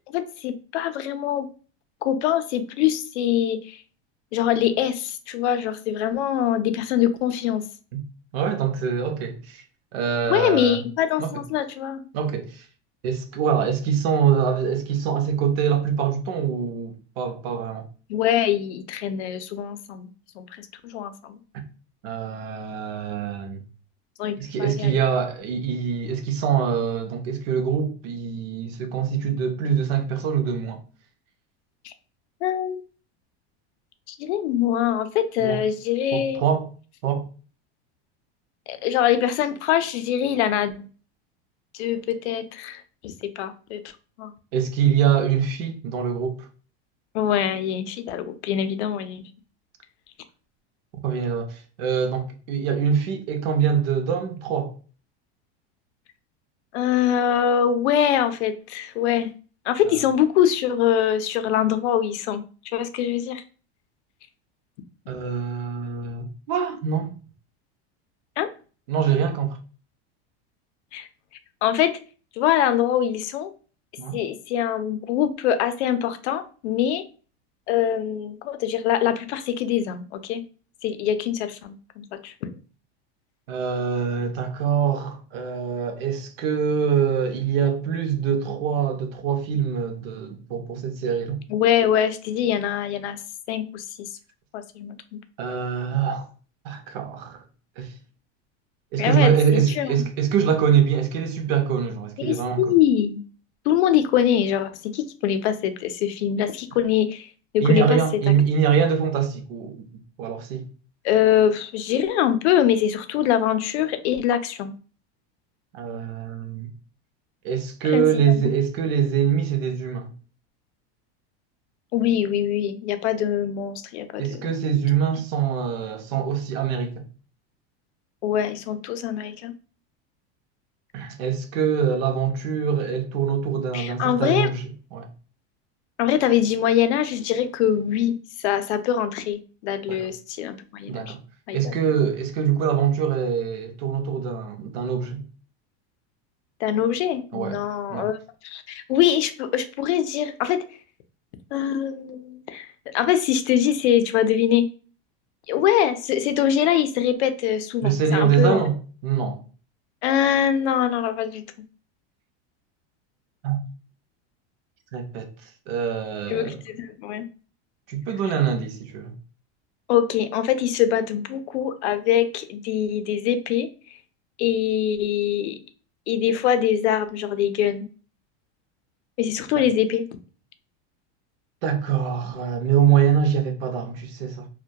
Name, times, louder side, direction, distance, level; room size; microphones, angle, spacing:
voice 1, 0.1-1.5 2.0-3.8 4.3-7.6 10.2-12.1 18.1-20.1 20.4-21.4 24.2-24.9 31.8-31.9 32.4-32.8 34.1-36.4 38.7-40.9 41.7-43.8 44.2-44.3 47.1-49.2 56.7-59.3 59.7-62.4 62.7-63.4 68.4-68.5 70.9-71.1 71.6-72.0 72.4-73.5 74.1-77.0 77.7-80.4 80.8-82.5 91.5-93.2 93.5-94.1 94.5-95.0 99.0-99.9 102.3-103.2 103.7-107.3 107.5-108.0 111.0-114.7 117.9-118.5 121.9-124.5 128.2-129.5 133.7-134.5 136.0-141.1 141.5-141.7 146.6-148.2 148.4-150.6 151.5-154.7 155.5-158.7 160.0-161.4 166.3-167.3 169.9-173.7 174.4-175.6 176.1-177.9 179.2-180.0, left 10 dB, 85° left, 0.5 m, -23 dB
voice 2, 8.3-9.6 9.9-10.8 11.2-11.3 12.1-12.7 13.0-17.8 22.0-23.6 24.4-30.8 35.4-35.6 36.1-36.7 37.0-37.3 44.5-46.5 51.0-54.7 59.9-60.0 65.1-67.1 68.9-69.6 74.0-74.2 83.5-91.4 95.4-96.3 96.6-97.4 97.8-97.9 98.9-102.7 107.6-109.8 110.2-110.7 115.7-116.7 117.4-120.1 124.2-127.1 130.9-135.1 139.9-140.1 140.9-141.2 141.5-145.3 147.3-147.6 147.9-148.1 157.8-158.8 159.0-159.4 163.4-163.6 164.9-165.3 165.7-166.6 167.9-169.1 181.6-184.5, right 8 dB, 60° right, 0.6 m, -24 dB
2.2 x 2.2 x 2.6 m
supercardioid pair, 160°, 33 cm